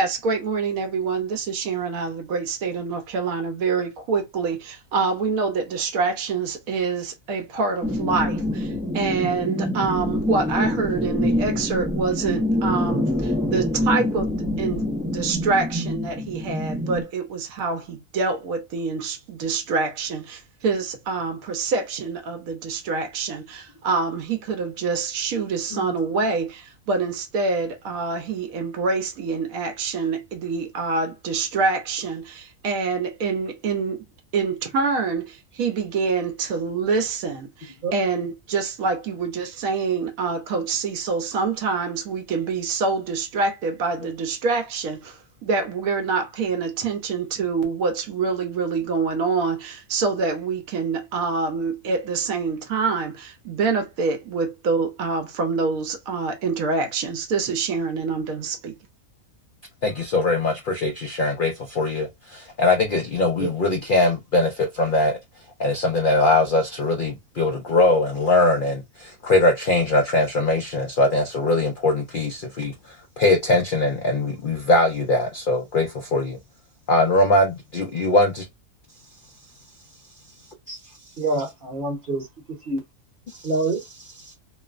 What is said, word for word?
Yes, great morning, everyone. This is Sharon out of the great state of North Carolina. Very quickly, uh, we know that distractions is a part of life. And um, what I heard in the excerpt wasn't um, the type of in distraction that he had, but it was how he dealt with the distraction, his um, perception of the distraction. Um, he could have just shooed his son away, but instead uh, he embraced the inaction, the uh, distraction, and in in in turn he began to listen. And just like you were just saying, uh, Coach Cecil, sometimes we can be so distracted by the distraction that we're not paying attention to what's really, really going on, so that we can, um, at the same time, benefit with the uh, from those uh, interactions. This is Sharon, and I'm done speaking. Thank you so very much. Appreciate you, Sharon. Grateful for you. And I think that, you know, we really can benefit from that. And it's something that allows us to really be able to grow and learn and create our change and our transformation. And so I think that's a really important piece if we pay attention and, and we, we value that. So grateful for you. Uh, Roman, do you, you want to? Yeah, I want to, if you allow it.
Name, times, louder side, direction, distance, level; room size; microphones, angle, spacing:
voice 1, 0.0-14.9 15.1-34.0 34.3-58.8, right 4 dB, 75° right, 1.0 m, -26 dB
sound 1, 7.8-17.0, left 1 dB, 5° right, 0.7 m, -25 dB
voice 2, 59.8-65.1 65.6-72.7 73.2-76.4 76.9-78.4 80.7-80.8, left 2 dB, 65° left, 0.5 m, -21 dB
voice 3, 81.2-82.8 83.4-83.8, right 3 dB, 45° right, 1.0 m, -26 dB
3.0 x 2.0 x 2.4 m
omnidirectional pair, 1.6 m